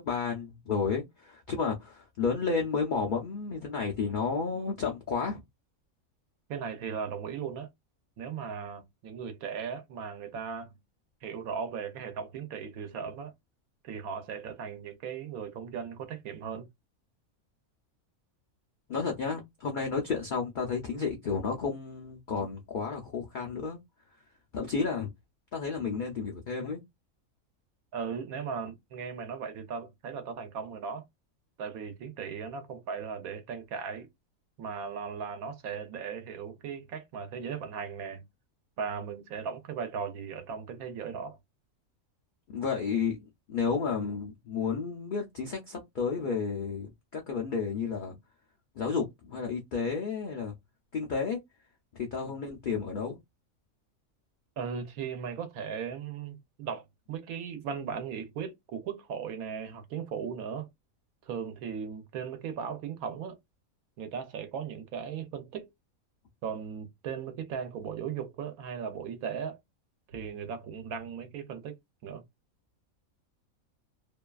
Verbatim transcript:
ban rồi ấy. Chứ mà lớn lên mới mò mẫm như thế này thì nó chậm quá. Cái này thì là đồng ý luôn á. Nếu mà những người trẻ mà người ta hiểu rõ về cái hệ thống chính trị từ sớm á, thì họ sẽ trở thành những cái người công dân có trách nhiệm hơn. Nói thật nhá, hôm nay nói chuyện xong tao thấy chính trị kiểu nó không còn quá là khô khan nữa. Thậm chí là tao thấy là mình nên tìm hiểu thêm ấy. Ừ, nếu mà nghe mày nói vậy thì tao thấy là tao thành công rồi đó. Tại vì chính trị á, nó không phải là để tranh cãi, mà là là nó sẽ để hiểu cái cách mà thế giới vận hành nè, và mình sẽ đóng cái vai trò gì ở trong cái thế giới đó. Vậy nếu mà muốn biết chính sách sắp tới về các cái vấn đề như là giáo dục hay là y tế hay là kinh tế thì tao không nên tìm ở đâu? Ừ, thì mày có thể đọc mấy cái văn bản nghị quyết của quốc hội nè, hoặc chính phủ nữa. Thường thì trên mấy cái báo chính thống á, người ta sẽ có những cái phân tích. Còn trên mấy cái trang của Bộ Giáo dục á, hay là Bộ Y tế á, thì người ta cũng đăng mấy cái phân tích nữa.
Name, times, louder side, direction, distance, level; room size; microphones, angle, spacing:
voice 1, 0.0-5.4 18.9-23.8 24.5-25.1 25.5-26.8 42.5-43.2 43.5-48.1 48.8-50.5 50.9-51.4 51.9-53.2, left 5 dB, 85° left, 0.4 m, -32 dB
voice 2, 6.5-7.7 8.2-10.8 11.2-13.3 13.8-16.7 27.9-31.0 31.6-34.1 34.6-38.3 38.8-41.4 54.6-60.7 61.2-63.4 64.0-65.7 66.4-69.6 70.1-71.8 72.0-72.2, right 6 dB, 85° right, 1.1 m, -37 dB
2.6 x 2.3 x 2.2 m
omnidirectional pair, 1.5 m